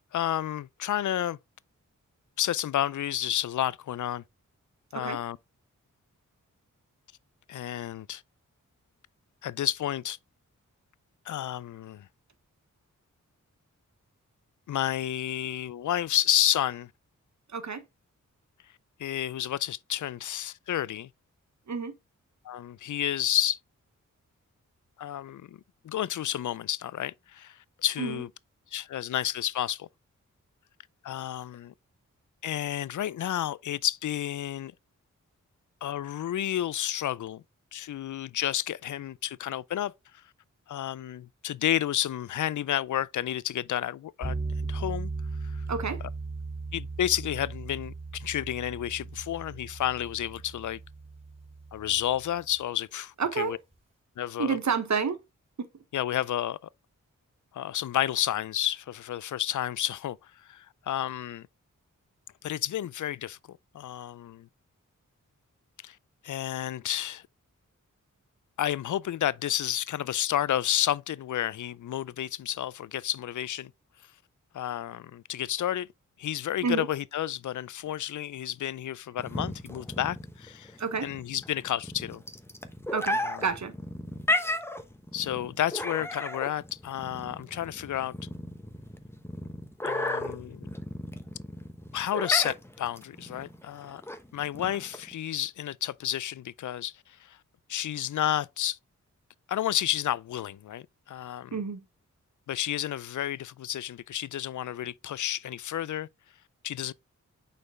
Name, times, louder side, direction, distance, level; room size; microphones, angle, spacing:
voice 1, 0.1-1.4 2.4-4.2 4.9-5.4 7.5-8.2 9.4-10.2 11.3-12.1 14.7-16.9 19.0-21.1 22.4-23.6 25.0-28.3 28.7-29.9 31.0-31.7 32.4-34.7 35.8-37.4 37.7-40.2 40.7-44.4 44.7-45.1 45.4-45.7 46.7-50.8 51.7-53.6 54.2-54.6 55.9-56.7 57.5-61.5 62.4-64.5 65.8-66.0 66.2-67.2 68.6-73.7 74.5-75.9 76.2-82.2 83.1-83.4 85.1-88.2 89.8-90.6 91.9-94.0 94.3-97.4 97.7-98.8 99.5-101.6 102.5-106.1 106.6-106.9, left 11 dB, 65° left, 0.5 m, -31 dB
voice 2, 17.5-17.8 21.7-21.9 28.0-28.2 45.7-46.0 53.2-53.6 54.4-55.2 55.6-55.7 76.6-76.9 80.8-81.1 82.9-83.7 101.5-101.8, right 5 dB, 60° right, 1.2 m, -29 dB
sound 1, 44.2-52.4, right 3 dB, 20° right, 3.2 m, -37 dB
sound 2, 79.2-95.1, left 1 dB, 5° left, 1.0 m, -34 dB
6.7 x 4.3 x 3.7 m
cardioid pair, 50°, 32 cm